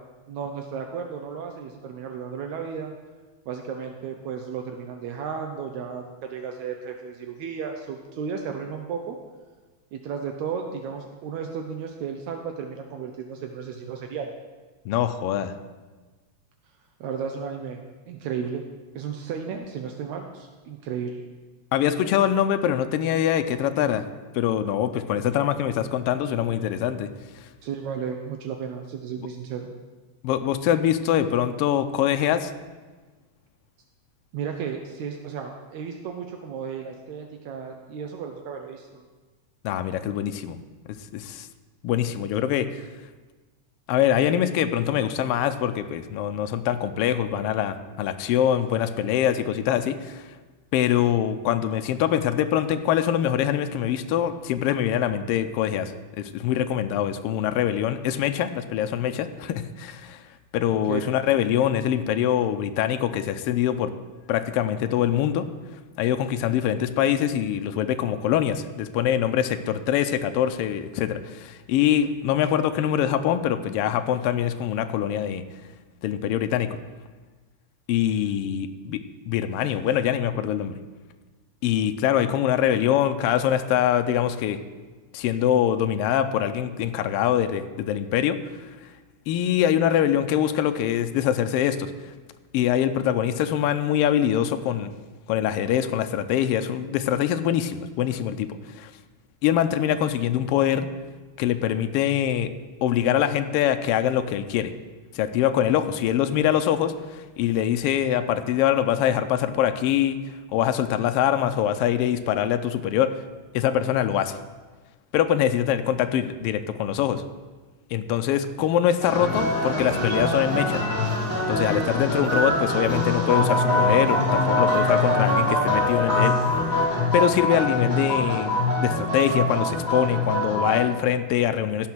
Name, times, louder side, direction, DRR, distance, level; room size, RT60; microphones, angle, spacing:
voice 1, 0.3-2.9 3.5-9.2 9.9-14.3 17.0-18.6 19.0-21.2 27.6-29.7 34.3-39.1 60.9-61.0, right 6 dB, 80° right, 3 dB, 2.1 m, -34 dB
voice 2, 14.8-15.5 21.7-24.0 24.3-27.1 30.2-32.5 39.6-40.6 41.1-41.5 41.8-42.8 43.9-50.2 50.7-55.9 56.2-60.2 60.5-63.9 64.3-65.5 66.0-75.4 76.0-76.7 77.9-79.0 79.3-80.8 81.6-84.6 85.1-88.4 89.3-91.9 92.5-94.9 95.3-98.9 99.4-100.9 101.4-102.5 102.8-104.7 105.1-110.2 110.5-113.2 113.5-114.4 115.1-117.2 117.9-120.8 121.5-126.3 127.1-128.5 128.8-131.9, left 10 dB, 85° left, 8 dB, 1.3 m, -23 dB
sound 1, 119.0-130.8, left 2 dB, 5° left, 3.0 m, -23 dB
16.0 x 5.4 x 6.1 m, 1.3 s
omnidirectional pair, 3.3 m